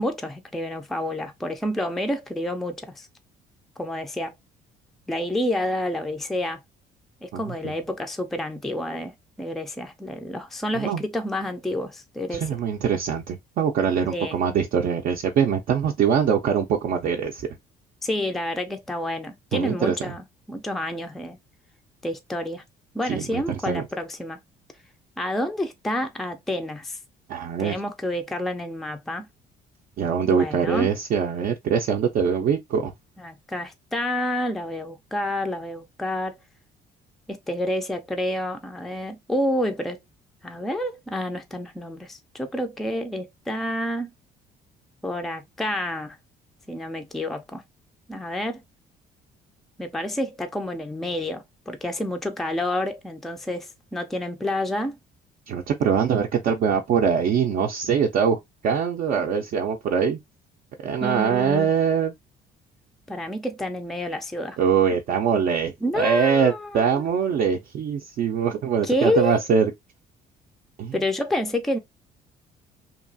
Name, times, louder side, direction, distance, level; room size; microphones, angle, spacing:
voice 1, 0.0-3.1 3.8-4.3 5.1-6.6 7.2-9.1 9.4-12.5 14.1-14.4 18.0-21.4 22.0-22.6 22.9-24.4 25.2-27.0 27.6-29.3 30.2-30.9 33.2-36.4 37.3-40.0 40.4-44.1 45.0-46.2 46.7-47.6 48.1-48.6 49.8-55.0 61.0-61.7 63.1-64.6 65.8-66.9 68.8-69.4 70.9-71.8, left 1 dB, ahead, 0.4 m, -29 dB
voice 2, 12.3-17.5 19.5-19.9 23.1-23.8 27.3-27.7 30.0-32.9 55.5-60.2 60.8-62.1 64.6-69.7 70.8-71.0, right 7 dB, 55° right, 0.5 m, -23 dB
2.9 x 2.3 x 2.6 m
cardioid pair, 110°, 17 cm